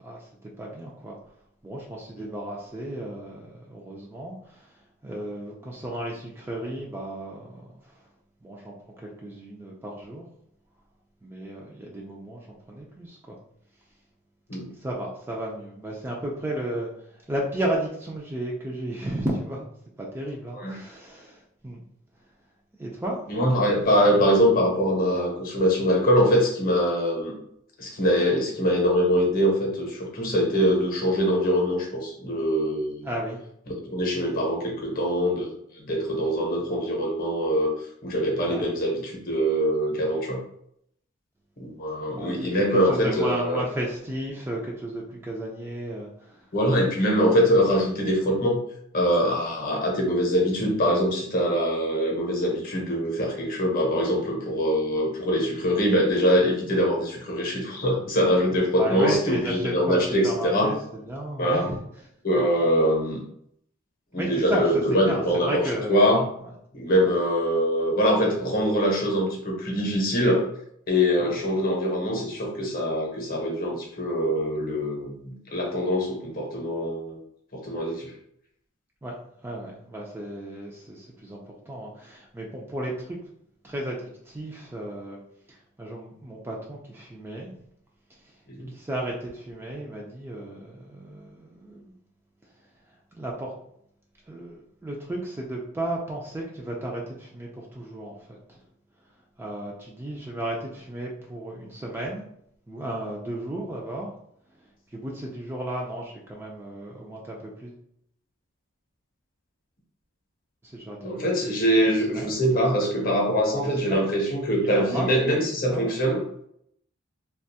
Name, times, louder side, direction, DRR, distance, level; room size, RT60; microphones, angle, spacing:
voice 1, 0.0-1.2 1.6-8.0 8.4-10.3 11.2-13.4 14.8-19.6 20.0-21.8 22.8-23.2 33.0-33.4 38.5-38.6 42.2-46.5 58.8-61.8 64.1-66.1 67.1-67.2 71.4-71.5 79.0-79.1 79.4-83.2 83.6-85.2 85.5-87.5 88.7-91.9 93.1-93.5 94.3-98.6 99.4-102.2 102.7-104.1 104.9-107.8 110.6-111.3 111.8-112.9 113.5-114.0 114.6-115.1 115.6-115.8, right 1 dB, 10° right, -2 dB, 0.3 m, -34 dB
voice 2, 23.3-27.3 27.8-33.1 33.7-35.5 35.8-37.7 38.0-40.4 41.6-43.6 46.5-48.6 48.9-60.7 61.4-61.7 62.2-63.2 64.1-65.6 65.9-66.2 66.7-70.5 70.9-77.2 77.5-78.1 88.6-88.7 111.0-116.2, equal, 45° left, 0 dB, 0.7 m, -23 dB
2.4 x 2.2 x 2.7 m, 0.72 s
head